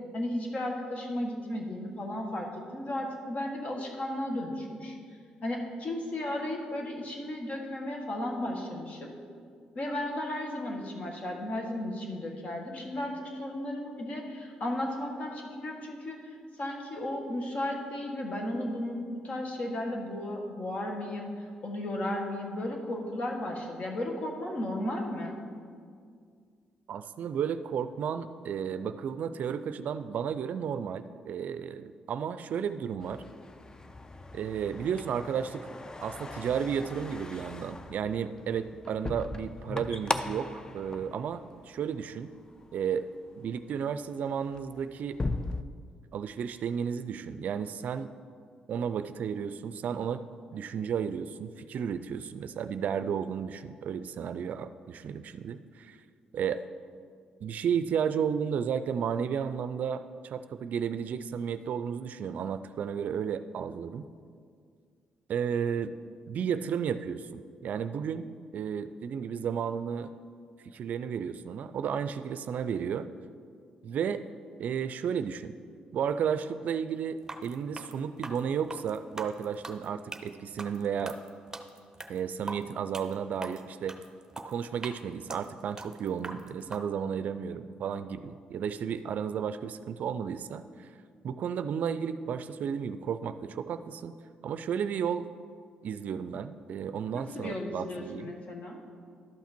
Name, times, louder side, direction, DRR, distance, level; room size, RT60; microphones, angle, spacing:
voice 1, 0.1-5.0 5.4-9.1 9.7-25.4 97.1-98.8, left 1 dB, 50° left, 1 dB, 1.6 m, -34 dB
voice 2, 26.9-33.2 34.3-35.7 36.0-42.3 42.7-43.1 43.4-45.2 46.1-48.1 48.7-50.2 50.5-56.0 56.3-56.6 57.4-64.1 65.3-65.9 66.3-68.3 68.5-70.1 70.7-73.1 73.8-74.2 74.6-75.5 75.9-81.2 82.1-84.0 84.4-90.9 91.2-94.1 94.4-95.3 95.8-98.3, right 7 dB, 65° right, 12 dB, 0.4 m, -33 dB
sound 1, 33.0-42.0 42.4-42.9 43.4-43.6 43.9-45.6, left 2 dB, 25° left, 0.5 m, -38 dB
sound 2, 77.2-86.8, right 2 dB, 20° right, 0.7 m, -42 dB
12.0 x 5.7 x 4.4 m, 2.2 s
supercardioid pair, 65°, 3 cm